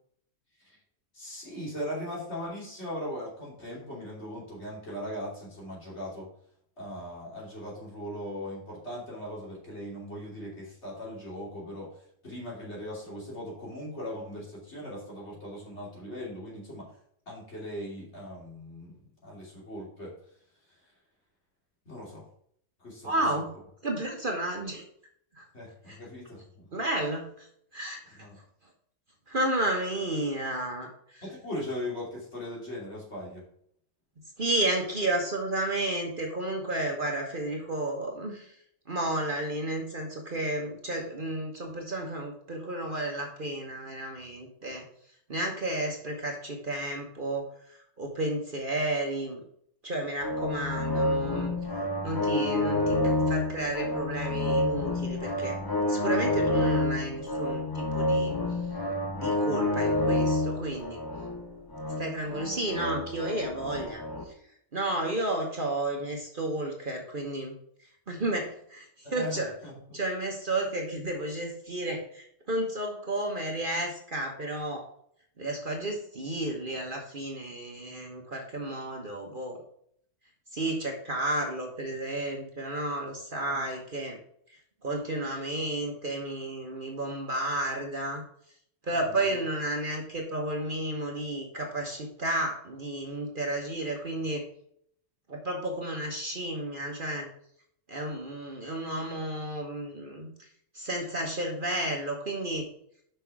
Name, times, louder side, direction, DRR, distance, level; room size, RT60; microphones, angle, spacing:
voice 1, 1.1-6.3 6.8-16.9 17.3-20.1 20.7-20.8 21.8-22.3 22.8-23.2 25.5-26.7 28.1-28.4 31.2-33.4 69.0-70.0 83.5-83.6 88.9-89.0 89.3-89.4, left 1 dB, 50° left, -5 dB, 3.1 m, -39 dB
voice 2, 23.0-23.5 23.8-24.8 25.4-25.5 25.9-26.0 26.7-27.5 27.7-28.2 29.3-31.2 34.4-38.5 38.9-44.8 45.3-49.4 49.8-51.5 52.0-55.6 55.9-58.3 59.1-61.0 62.0-64.3 64.7-67.5 68.1-69.5 69.9-74.9 75.4-79.6 80.5-84.2 84.8-88.2 88.8-94.4 95.3-97.3 97.9-100.5 100.7-102.7, right 1 dB, 40° right, 1 dB, 1.2 m, -32 dB
sound 1, 50.2-64.2, left 1 dB, 20° left, 0.9 m, -29 dB
6.0 x 5.7 x 4.6 m, 0.67 s
omnidirectional pair, 1.5 m